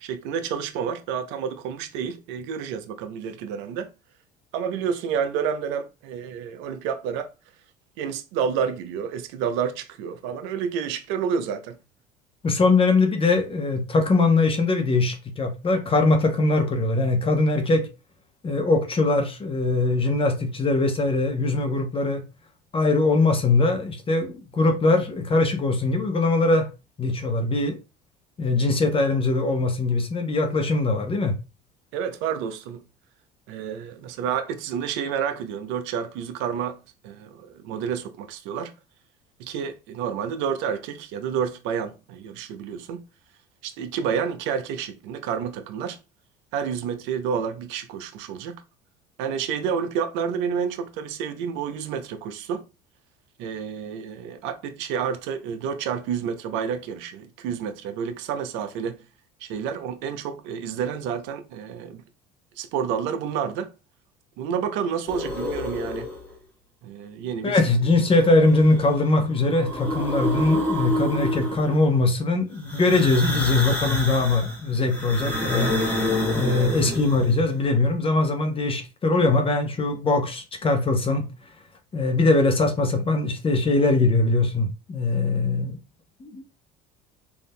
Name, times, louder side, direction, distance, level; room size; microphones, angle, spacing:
voice 1, 0.0-3.9 4.5-7.3 8.0-11.8 31.9-32.8 33.5-36.8 37.0-38.7 39.4-43.0 43.6-46.0 46.5-48.6 49.2-52.7 53.4-59.0 59.4-62.0 62.6-63.7 64.4-66.1 66.8-67.6 76.5-76.7, right 7 dB, 70° right, 0.6 m, -29 dB
voice 2, 12.4-17.9 18.4-22.2 22.7-26.7 27.0-27.8 28.4-31.3 67.4-75.8 76.3-81.3 81.9-85.8 86.2-86.5, left 2 dB, 25° left, 0.8 m, -21 dB
sound 1, 65.1-66.3 68.1-69.0 69.3-71.9 72.7-77.5, left 2 dB, 10° left, 1.4 m, -28 dB
3.4 x 2.6 x 2.2 m
hypercardioid pair, 80°, 20 cm